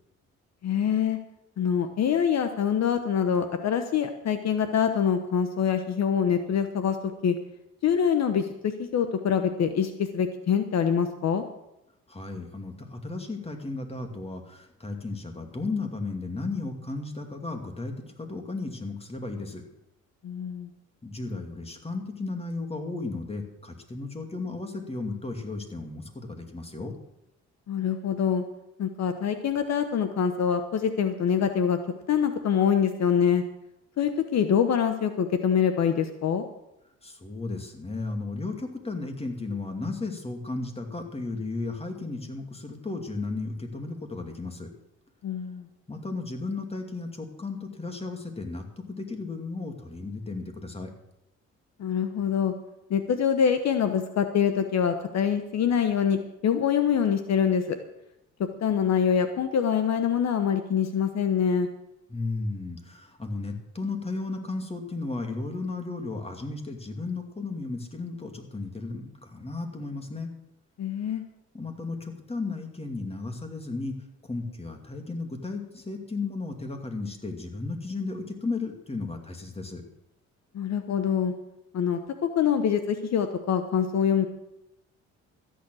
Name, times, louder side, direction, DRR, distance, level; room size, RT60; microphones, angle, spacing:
voice 1, 0.6-1.2 1.6-7.0 7.2-7.4 7.8-11.4 20.2-20.7 27.7-28.4 28.8-31.8 32.1-33.4 34.0-36.4 45.2-45.7 51.8-52.5 52.9-56.2 56.4-57.8 58.6-61.7 70.8-71.2 80.5-81.3 81.7-84.3, left 8 dB, 60° left, 8 dB, 1.1 m, -25 dB
voice 2, 12.1-19.6 21.0-27.0 37.0-44.7 45.9-50.9 62.1-70.3 71.5-74.0 74.2-79.8, left 3 dB, 20° left, 4 dB, 2.4 m, -34 dB
13.5 x 9.4 x 6.3 m, 0.89 s
cardioid pair, 90°, 30 cm